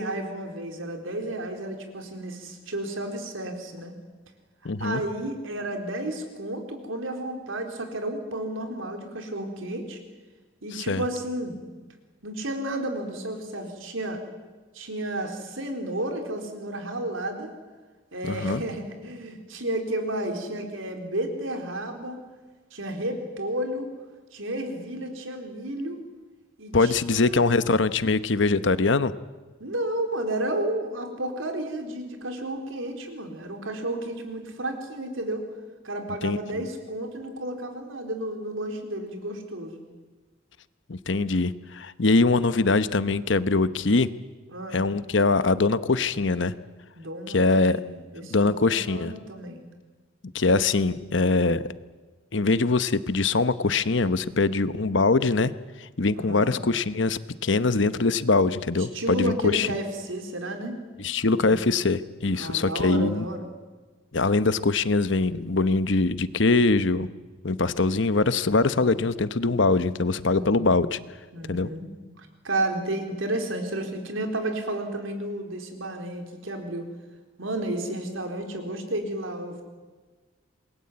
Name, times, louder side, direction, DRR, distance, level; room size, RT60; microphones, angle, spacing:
voice 1, 0.0-3.9 4.8-10.0 10.6-11.6 12.2-14.2 14.7-17.5 18.1-22.2 22.7-23.9 24.3-26.0 26.6-27.5 29.6-35.4 35.8-39.8 44.5-44.8 47.0-49.6 56.1-56.6 58.8-60.8 61.3-61.6 62.3-63.5 70.3-70.7 71.3-71.9 72.2-76.9 77.4-79.6, right 1 dB, 80° right, 5 dB, 4.2 m, -32 dB
voice 2, 4.6-5.0 10.7-11.0 18.3-18.6 26.7-29.1 36.2-36.4 40.9-44.1 44.7-46.5 47.3-47.8 48.3-49.1 50.3-51.6 52.3-55.5 55.8-59.7 61.0-63.2 64.1-67.1 67.4-71.0 71.5-71.7, left 3 dB, 65° left, 14 dB, 1.0 m, -23 dB
27.5 x 21.0 x 8.7 m, 1.3 s
head